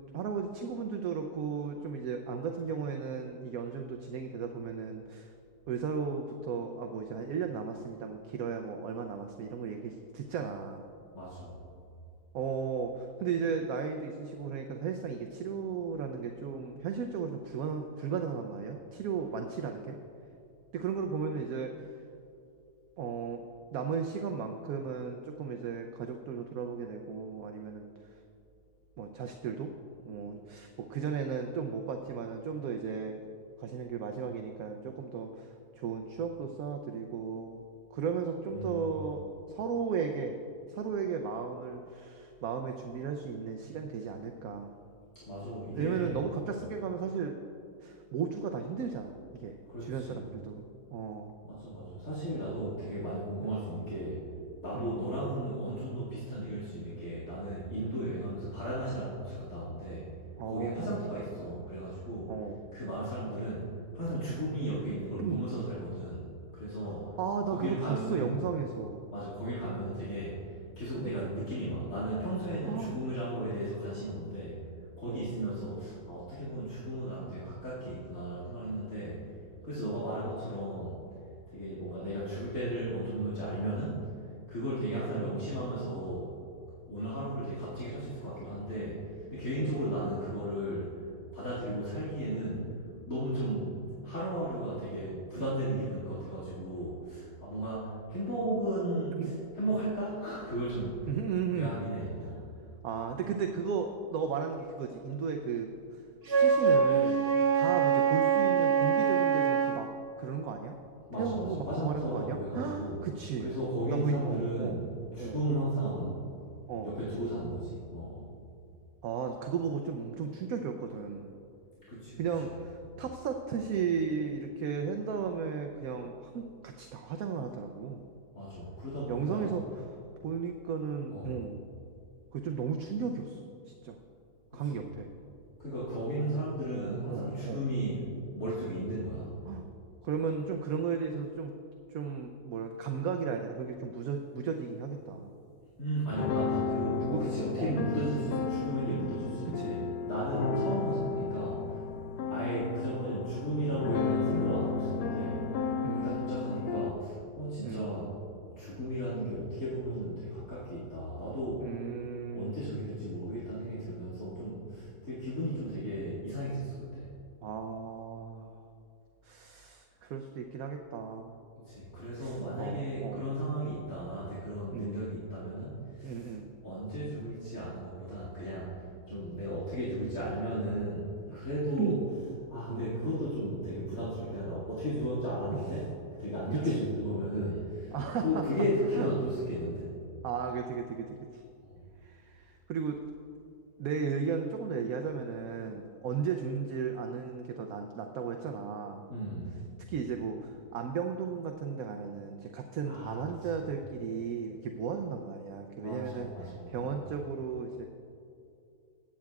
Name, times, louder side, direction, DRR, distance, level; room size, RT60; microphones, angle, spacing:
voice 1, 0.1-5.3 5.7-10.8 12.3-20.0 20.7-21.7 23.0-23.4 23.7-27.9 29.0-29.7 30.0-33.1 33.6-37.6 37.9-39.2 39.5-40.3 40.7-44.7 45.7-47.4 47.8-49.6 49.8-50.6 50.9-51.3 53.4-53.7 54.7-55.1 57.8-58.1 60.4-61.0 62.3-62.6 65.2-65.4 66.9-69.1 71.0-71.3 72.6-73.0 75.1-75.3 79.8-80.0 85.1-85.3 89.5-89.8 93.4-93.6 95.3-95.5 99.2-99.3 101.1-101.7 102.8-106.0 106.3-107.3 107.5-109.9 110.2-110.7 111.2-113.5 113.9-114.8 115.2-115.4 116.7-116.9 119.0-121.3 122.2-128.0 129.1-129.6 129.9-131.6 132.3-133.5 133.8-134.0 134.5-135.1 136.7-137.7 139.4-139.6 140.0-141.5 141.9-145.3 147.1-147.2 147.6-147.8 149.5-149.7 150.3-150.5 155.8-156.1 157.6-157.9 161.6-162.6 167.4-168.6 169.2-171.4 172.2-173.3 174.7-175.0 176.0-176.5 179.1-179.3 181.3-181.4 181.8-182.0 182.7-182.9 185.5-185.6 186.5-186.7 187.9-188.4 188.9-189.1 190.2-191.4 192.0-193.0 193.8-199.0 199.9-207.9, right 6 dB, 70° right, 4 dB, 1.0 m, -35 dB
voice 2, 11.1-11.6 38.5-38.9 45.1-46.2 49.7-50.2 51.4-54.2 54.6-60.1 60.5-62.3 62.7-63.7 63.9-66.3 66.5-67.2 67.5-68.4 69.1-74.6 75.0-79.2 79.6-81.0 81.5-84.0 84.5-86.3 86.8-91.0 91.3-92.7 93.1-93.8 94.0-101.1 101.5-102.4 111.1-113.0 113.4-114.9 115.1-116.2 116.8-118.3 121.9-122.6 128.3-129.6 131.1-131.3 134.5-134.8 135.6-138.1 138.3-139.3 145.8-151.8 152.3-155.4 155.9-158.1 158.6-161.7 162.3-167.1 171.6-176.3 176.6-181.1 181.3-182.0 182.5-185.9 186.2-187.9 188.2-189.9 191.6-191.8 199.1-199.5 202.8-203.7 205.8-207.0, right 1 dB, 60° left, -9 dB, 2.5 m, -35 dB
Wind instrument woodwind instrument, 106.3-109.8, right 7 dB, 40° right, 1.6 m, -25 dB
sound 1, 146.1-156.9, left 5 dB, 75° left, 1.1 m, -33 dB
21.0 x 8.6 x 2.4 m, 2.5 s
omnidirectional pair, 1.7 m